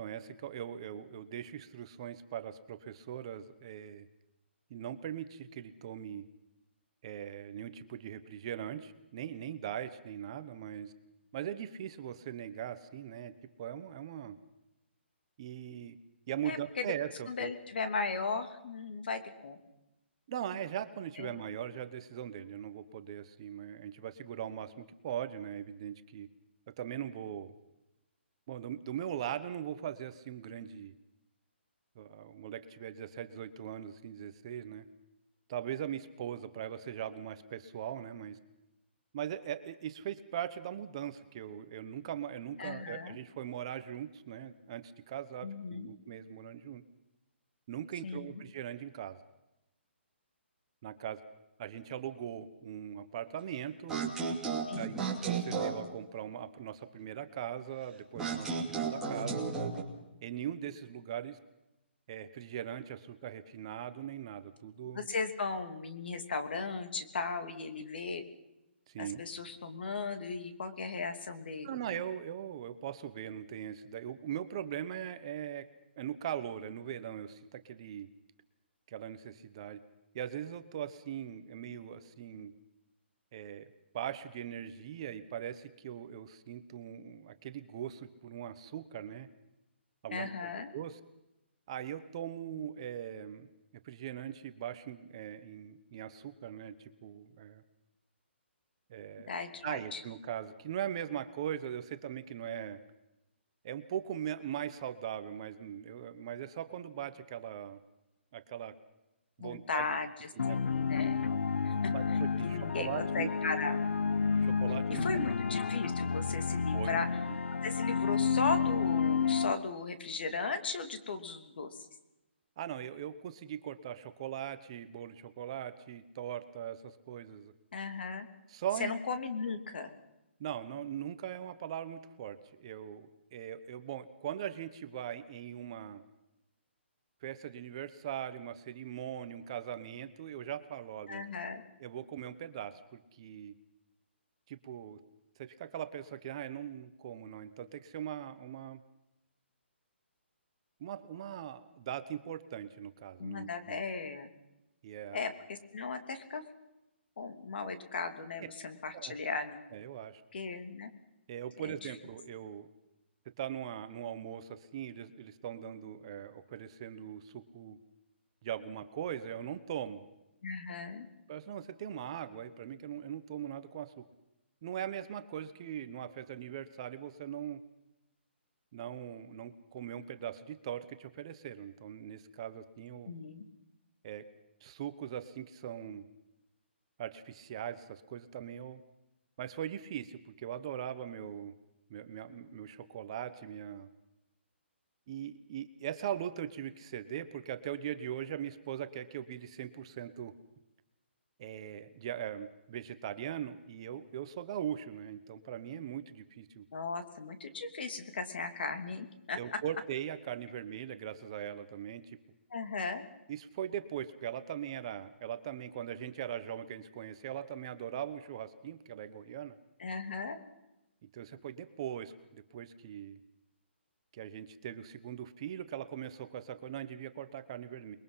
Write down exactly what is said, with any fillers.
Então, essa que eu eu eu eu deixo instruções para as professoras, eh, e não permitir que ele tome, eh, nenhum tipo de refrigerante, nem nem diet, nem nada, mas mas é difícil você negar, assim, né, tipo, é uma é uma e e a É, mudança porque é depois essa, quando eu ele tiver maior, não vai ter como. não, é já quando ele estiver É. maior, já é decisão dele, eu não vou poder, assim, mas a gente vai segurar o máximo que pode, né, é evidente que eu também não vou bom, do do meu lado eu não vou fazer, assim, um grande ah, o moleque tiver dezessete, dezoito anos, assim, dezesseis, né, talvez a minha esposa, para ela seja algo mais pessoal, né, mas mas é é isso fez parte da mudança que eu eu nunca ma eu nunca a a Aham. gente foi morar juntos, né, antes de casar, fiquei Uhum. uns meses morando junto, nunca entrou Sim. refrigerante em casa. Na casa a gente alugou um apartamento, aí procedeu a comprar uma a nossa primeira casa, depois a nossa segunda casa. Em nenhum desses lugares, é refrigerante, açúcar refinado, nem nada, tudo Vocês vão em restaurante e tal, e ele vê as sim. pessoas tomando, e qual que é a reação Não, dele? não, eu eu eu posso ver, não tem esse daí o o meu problema é é é no calor, é no verão, eu sinto aquele aquela necessidade. E às vezes eu tô assim, é meio assim, eh, baixo de energia e parece que eu eu sinto um aquele gosto por um açúcar, né, alguma coisa Aham. doce, aí eu tomo, eh, refrigerante baixo em, eh, em em açúcar, né, tipo, eh Diet diet no caso, que não é a mesma coisa, eu sei também que não é é um pouco me mais saudável, mas n eu mas é só quando bate aquela aquela vontade, Vontade, assim, né. assim, né. Mas poxa, de Que ninguém chocolate consegue parar. chocolate E foi não muito difícil você se foi. livrar você se livrou só do só do refrigerante ou de todos os doces? Ah não, eu eu consegui cortar chocolate, bolo de chocolate, torta, essas coisas. Aham. Só Você em não come nunca? Não, não, nunca é uma palavra muito forte. Eu, eh, eu bom, quando a gente vai em uma festa de aniversário, uma cerimônia, um casamento, eu já falo: "Olha, Aham. eu vou comer um pedaço", porque, tipo, você fica aquela pessoa que: "Ai, não não como não", então tem que ser uma uma uma uma data importante no caso, Uma não data é. e é É, porque senão até fica bom, mal educado, né, você não eu acho. partilhar ali, É, eu acho. porque, né, É, eu, por é exemplo, difícil. eu você tá numa num almoço, assim, eles eles estão dando, eh, oferecendo suco de alguma coisa, eu não tomo. Aham. Fala assim: "Não, você tem uma água aí pra mim que eu não eu não tomo nada com açúcar". Não é a mesma coisa que numa festa de aniversário você não não não comer um pedaço de torta que te ofereceram, então nesse caso, assim, eu Uhum. eh, sucos, assim, que são artificiais, essas coisas também eu mas foi difícil, porque eu adorava meu meu minha meu chocolate, minha e e essa luta eu tive que ceder, porque até o dia de hoje a minha esposa quer que eu vire cem por cento, eh, de eh, vegetariano e eu eu sou gaúcho, né, então pra mim é muito difícil. Nossa, muito difícil ficar sem a carne, hein. Eu cortei a carne vermelha, graças a ela também, tipo, Aham. isso foi depois, porque ela também era ela também quando a gente era jovem que a gente se conheceu, ela também adorava um churrasquinho, porque ela é goiana. Aham. Então isso foi depois, depois que que a gente teve o segundo filho, que ela começou com essa coisa: "Não, devia cortar a carne vermelha".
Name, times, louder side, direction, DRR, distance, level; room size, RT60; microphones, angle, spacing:
voice 1, 0.0-4.1 4.7-6.2 7.0-10.9 11.3-13.3 13.6-14.4 15.4-16.0 16.3-17.5 20.3-26.3 26.8-27.5 28.5-30.9 31.9-34.9 35.5-38.4 39.1-46.8 47.7-49.2 50.8-51.2 51.6-54.1 54.8-59.5 60.2-61.4 62.1-65.1 68.9-69.2 71.6-75.7 76.0-78.1 78.9-79.8 80.1-82.5 83.3-89.3 90.0-91.0 91.7-93.5 93.8-97.6 98.9-99.3 99.6-102.8 103.6-107.8 108.3-108.8 109.4-109.9 110.4-110.6 111.9-113.3 114.4-115.3 116.7-117.0 117.9-118.0 122.6-127.5 128.5-129.0 130.4-136.0 137.2-141.2 141.8-143.5 144.5-145.0 145.4-148.8 150.8-153.8 154.8-155.2 158.9-159.1 159.7-160.2 161.3-162.7 163.4-167.8 168.4-170.0 171.3-174.0 174.6-177.6 178.7-183.1 184.0-184.2 184.6-186.1 187.0-188.8 189.4-191.5 191.9-193.9 195.1-200.3 201.4-206.6 209.3-212.2 213.3-219.6 221.0-223.2 224.1-227.9, right 10 dB, 25° right, 11 dB, 1.0 m, -40 dB
voice 2, 16.4-16.9 17.3-19.6 21.2-21.4 42.6-43.2 45.4-45.9 48.0-48.4 54.7-55.0 64.9-68.2 69.0-71.8 90.1-90.7 99.3-100.0 109.4-111.2 111.6-113.8 114.9-117.1 117.6-121.8 127.7-128.3 128.8-129.9 141.1-141.6 153.2-154.3 155.1-156.4 157.2-159.6 160.3-160.9 161.6-161.9 170.4-171.1 183.0-183.5 206.7-209.6 212.5-213.0 219.8-220.4, left 4 dB, 55° left, 8 dB, 3.0 m, -37 dB
sound 1, 53.9-55.8 58.1-59.8, right 5 dB, 5° right, 2.9 m, -34 dB
sound 2, 110.4-119.5, left 5 dB, 85° left, 0.8 m, -30 dB
28.5 x 22.0 x 5.8 m, 0.91 s
hypercardioid pair, 175°, 7 cm